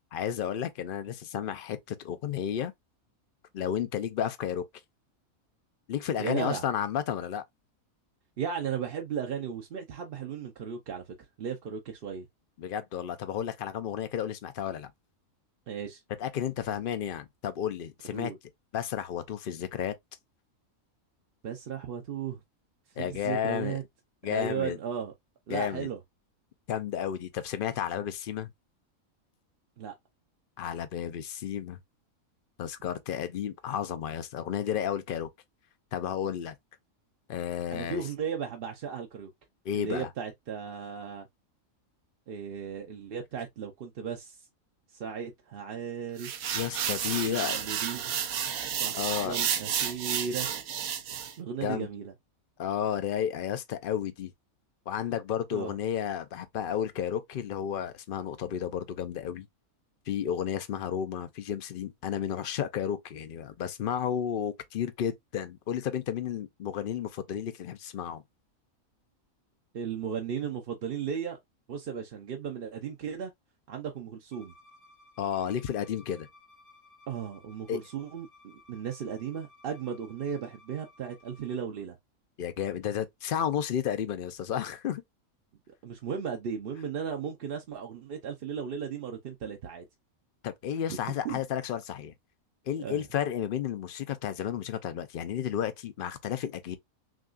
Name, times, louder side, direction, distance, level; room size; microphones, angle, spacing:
voice 1, 0.1-2.7 3.5-4.7 5.9-7.4 12.6-14.9 16.2-18.3 18.7-19.9 23.0-23.8 24.2-24.8 25.5-25.9 26.7-28.5 30.6-31.8 32.6-35.3 35.9-36.5 37.3-38.0 39.6-40.1 46.5-47.7 48.9-49.4 51.6-51.9 52.6-54.3 54.9-59.5 60.1-68.2 75.2-76.3 77.7-77.8 82.4-85.0 90.4-92.1 92.7-96.8, left 9 dB, 65° left, 0.5 m, -32 dB
voice 2, 6.2-6.6 8.4-11.0 11.4-12.3 15.7-16.0 18.1-18.4 21.4-22.4 23.0-23.8 24.3-25.1 25.5-26.0 29.8-29.9 37.7-39.3 39.7-41.3 42.3-44.4 44.9-46.4 47.2-48.2 48.8-50.5 51.4-52.1 55.5-55.8 69.7-71.4 71.7-73.3 73.7-74.5 77.1-82.0 85.8-89.9 90.9-91.0 91.2-91.4 92.8-93.0, right 7 dB, 55° right, 0.7 m, -36 dB
sound 1, 46.2-51.3, right 8 dB, 75° right, 1.1 m, -31 dB
Bowed string instrument, 74.3-81.6, left 2 dB, 85° left, 2.5 m, -58 dB
6.1 x 2.3 x 2.4 m
omnidirectional pair, 1.5 m